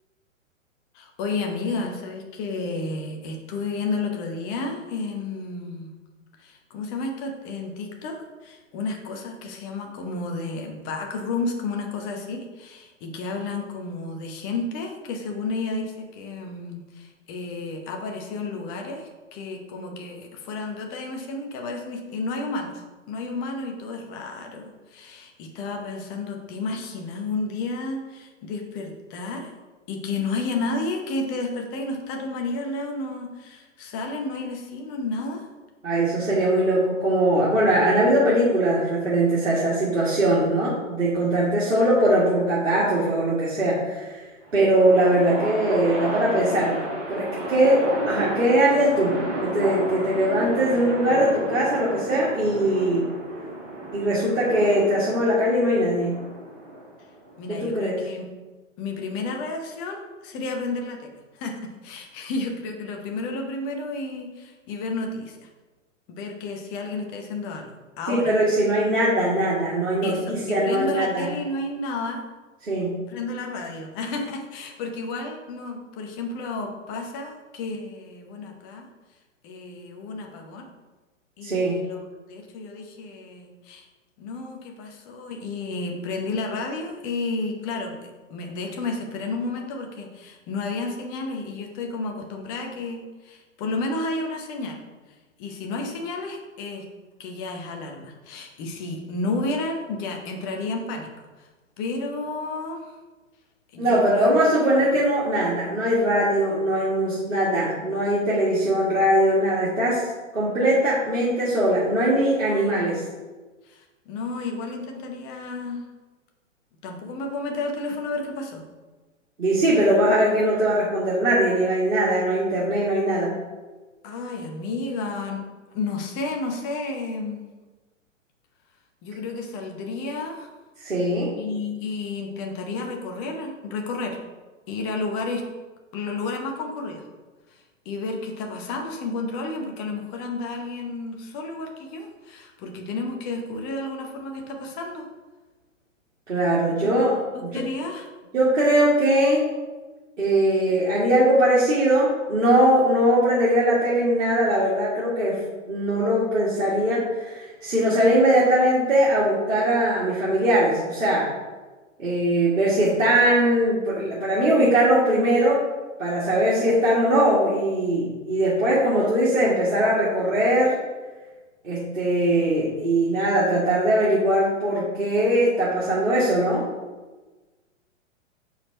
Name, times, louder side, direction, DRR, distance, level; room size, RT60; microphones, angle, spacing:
voice 1, 0.9-5.9 6.4-29.5 29.9-35.5 57.4-58.3 58.8-65.5 66.1-68.3 70.0-72.2 73.1-78.9 79.4-80.7 81.4-82.0 82.3-83.9 84.2-94.8 95.4-96.9 97.2-101.1 101.4-101.5 101.8-102.9 103.7-104.3 104.7-104.8 112.5-112.9 113.6-115.8 116.8-118.6 124.0-125.4 125.7-127.5 129.0-130.5 131.4-134.2 134.7-135.4 135.9-137.1 137.5-145.1 146.7-146.9 147.3-148.0, left 3 dB, 25° left, 3 dB, 0.9 m, -31 dB
voice 2, 35.8-44.2 44.5-46.8 47.1-53.1 53.9-56.1 57.5-58.0 68.1-71.3 72.6-72.9 81.4-81.8 103.8-110.1 110.3-113.0 119.4-123.3 130.8-131.3 146.3-147.5 148.3-149.4 150.2-161.3 162.0-165.6 166.0-170.8 171.6-176.7, right 1 dB, 70° right, -8 dB, 2.0 m, -21 dB
sound 1, 44.4-57.8, right 1 dB, 5° right, 0.4 m, -32 dB
4.9 x 4.2 x 5.9 m, 1.2 s
figure-of-eight pair, 115°, 38 cm